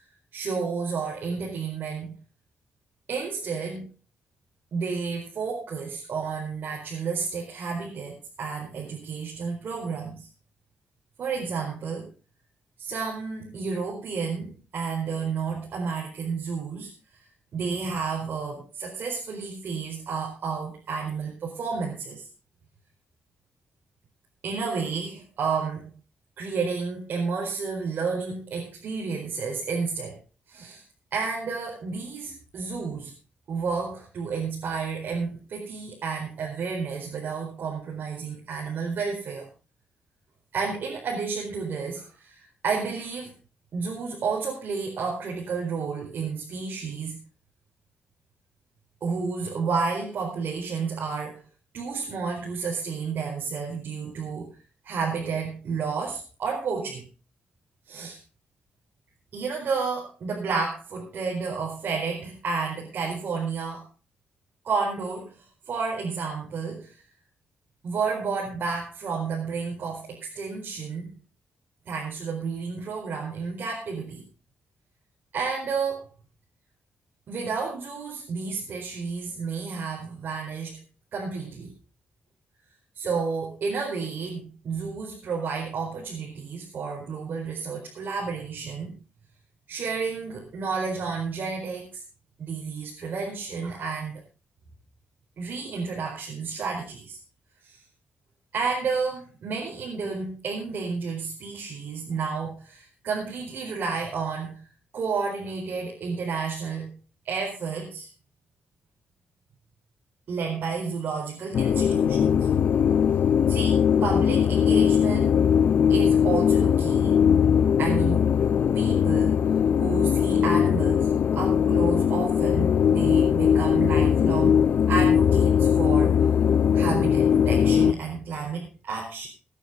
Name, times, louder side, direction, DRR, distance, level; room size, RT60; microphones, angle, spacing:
voice 1, 0.3-2.2 3.1-3.9 4.7-10.3 11.2-12.1 12.8-16.9 17.5-22.2 24.4-25.9 26.4-30.2 30.5-30.8 31.1-33.1 33.5-39.5 40.5-43.3 43.7-47.2 49.0-51.5 51.7-54.6 54.8-57.0 57.9-58.2 59.3-63.8 64.6-67.0 67.8-71.1 71.9-74.2 75.3-76.1 77.3-80.8 81.1-81.7 82.9-88.9 89.7-92.0 92.4-94.2 95.4-97.2 97.6-97.8 98.5-107.0 107.2-108.1 110.3-112.5 113.5-115.4 115.9-117.2 117.5-118.3 118.7-119.4 119.8-126.3 126.7-129.3, right 5 dB, 65° right, -2 dB, 4.5 m, -31 dB
sound 1, 111.5-127.9, left 8 dB, 60° left, 0.6 m, -20 dB
21.0 x 9.3 x 3.9 m, 0.33 s
wide cardioid pair, 130°, 4 cm